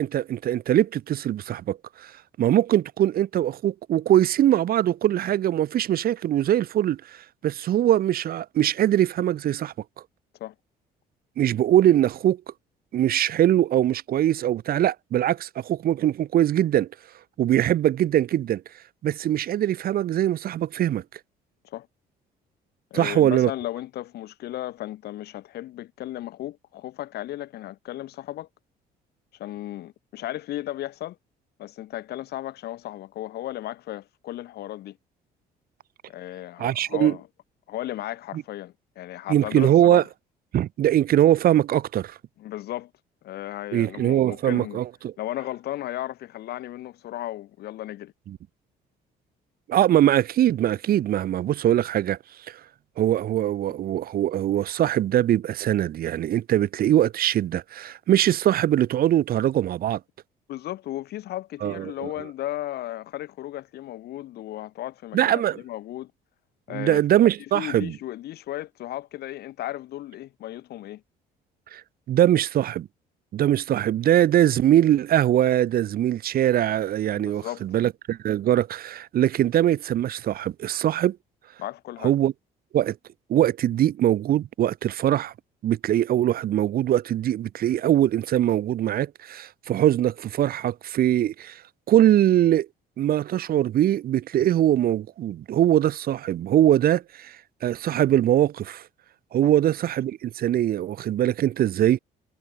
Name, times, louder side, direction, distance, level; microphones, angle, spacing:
voice 1, 0.0-2.1 2.4-9.7 11.4-12.4 12.9-16.9 17.4-18.6 19.0-21.0 22.9-23.5 36.6-37.1 39.3-40.0 40.5-42.2 43.7-45.1 49.7-52.2 52.5-52.6 53.0-60.0 61.6-62.1 65.1-65.6 66.7-67.9 71.7-71.8 72.1-72.9 73.3-81.2 82.0-82.3 82.7-83.0 83.3-85.3 85.6-91.6 91.9-92.7 93.0-97.4 97.6-98.8 99.3-102.0, right 12 dB, 60° right, 3.7 m, -22 dB
voice 2, 22.9-28.5 29.4-31.2 31.6-35.0 36.1-37.3 37.7-40.1 42.4-42.9 43.2-44.8 45.2-48.1 60.5-66.1 66.7-67.0 67.4-71.0 77.1-77.6 81.6-82.1, left 14 dB, 70° left, 7.0 m, -35 dB
cardioid pair, 110°, 17 cm